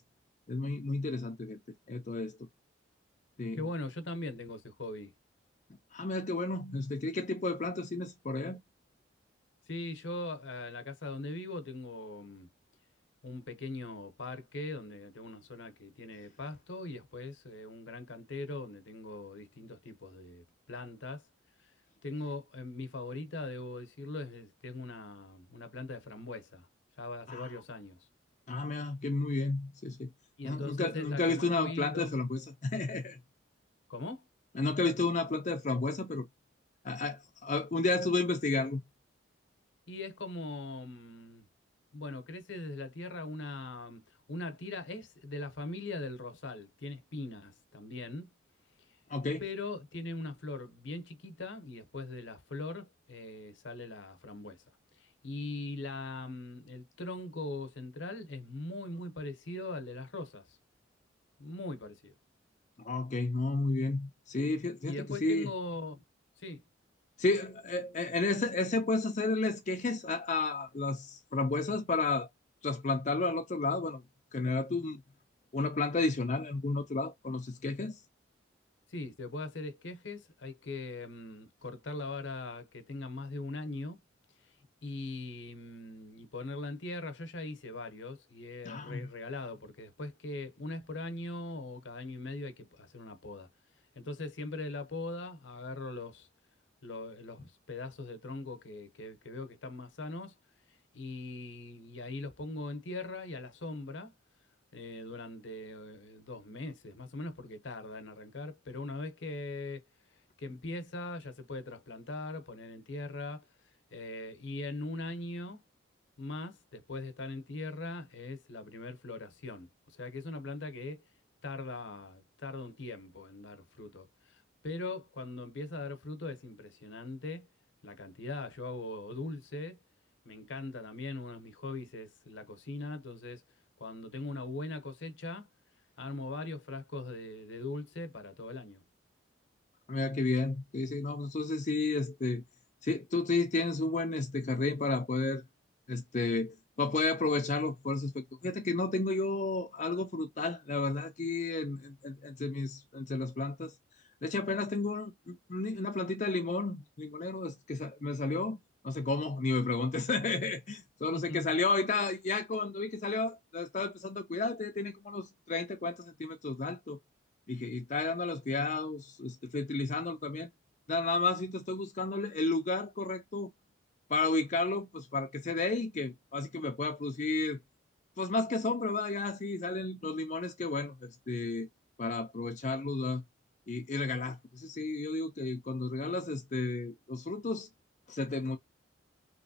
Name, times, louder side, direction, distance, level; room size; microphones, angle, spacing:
voice 1, 0.5-1.6 1.9-2.3 3.4-3.6 5.9-8.6 27.3-27.5 28.5-30.1 30.4-33.2 34.6-36.2 36.8-38.8 49.1-49.4 62.9-65.5 67.2-72.3 72.6-74.0 74.3-75.0 75.5-78.0 88.7-89.1 139.9-142.4 142.8-145.4 145.9-153.7 154.2-158.6 158.8-167.0 167.5-170.5 170.9-173.5 174.1-177.6 178.2-181.7 182.0-183.2 183.7-187.7 188.1-188.6, left 3 dB, 40° left, 0.5 m, -32 dB
voice 2, 3.5-5.1 9.7-12.5 13.2-21.2 21.6-21.7 22.0-26.7 27.0-28.0 30.4-32.1 33.9-34.3 39.9-41.5 41.9-44.0 44.3-48.3 49.4-54.6 55.0-60.6 61.4-62.1 64.9-66.0 66.4-66.6 78.9-84.0 84.8-93.5 94.0-96.3 96.8-100.3 100.9-104.1 104.7-109.8 110.4-113.4 113.9-115.6 116.2-121.0 121.4-127.5 127.8-129.8 130.2-133.4 133.8-135.5 136.0-138.8 161.1-161.4, left 2 dB, 80° left, 0.8 m, -41 dB
3.1 x 3.0 x 2.7 m
head